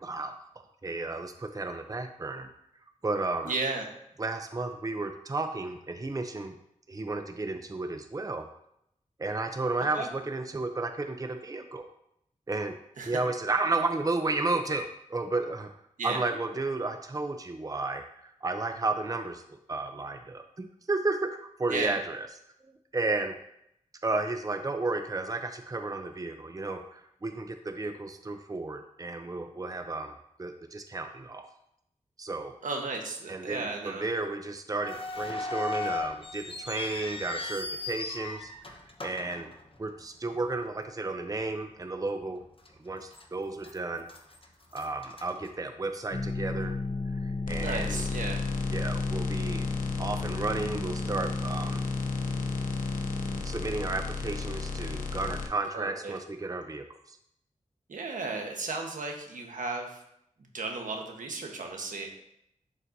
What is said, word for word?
Wow. Okay, uh, let's put that on the back burner. But um, Yeah. last month we were talking, and he mentioned he wanted to get into it as well. And I told him I was Okay. looking into it, but I couldn't get a vehicle. And he always said, "I don't know why you move where you move to." Oh, but uh, I'm Yeah. like, "Well, dude, I told you why. I like how the numbers uh, lined up for the Yeah. address." And uh, he's like, "Don't worry, cuz I got you covered on the vehicle. You know, we can get the vehicles through Ford, and we'll we'll have um the, the discounting off." So, Oh, nice. and then Yeah, from the there we just started brainstorming. Uh, we did the training, got our certifications, and we're still working, like I said, on the name and the logo. Once those are done, um, I'll get that website together, and nice. Yeah. yeah, we'll be off and running. We'll start um, submitting our applications to garner contracts once Perfect. we get our vehicles. Yeah, it sounds like you have done a lot of the research, honestly.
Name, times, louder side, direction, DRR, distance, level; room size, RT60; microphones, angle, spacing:
voice 1, 0.0-0.4 0.8-2.5 3.0-3.6 4.2-6.6 6.9-8.5 9.2-11.9 12.5-12.8 13.1-15.7 16.0-22.3 22.6-23.4 24.0-31.5 32.2-32.5 33.3-38.5 38.8-39.5 39.8-42.4 42.8-44.1 44.7-46.8 47.2-48.0 48.7-49.7 50.0-51.9 53.4-57.2, right 3 dB, 25° right, 6 dB, 0.6 m, -33 dB
voice 2, 3.4-3.9 9.9-10.1 13.0-13.2 16.0-16.2 21.7-21.9 32.6-34.0 47.6-48.4 55.7-56.1 57.9-60.0 60.5-62.1, right 3 dB, 75° right, 2 dB, 1.2 m, -34 dB
sound 1, 34.8-40.2 40.4-40.5 41.3-41.5 42.0-42.1 42.7-43.3 43.6-46.1, left 3 dB, 40° left, 1.0 m, -37 dB
sound 2, 46.1-53.4, left 3 dB, 65° left, 1.0 m, -32 dB
sound 3, 47.5-55.5, left 4 dB, 90° left, 0.7 m, -35 dB
11.0 x 4.2 x 2.7 m, 0.76 s
cardioid pair, 45°, 13 cm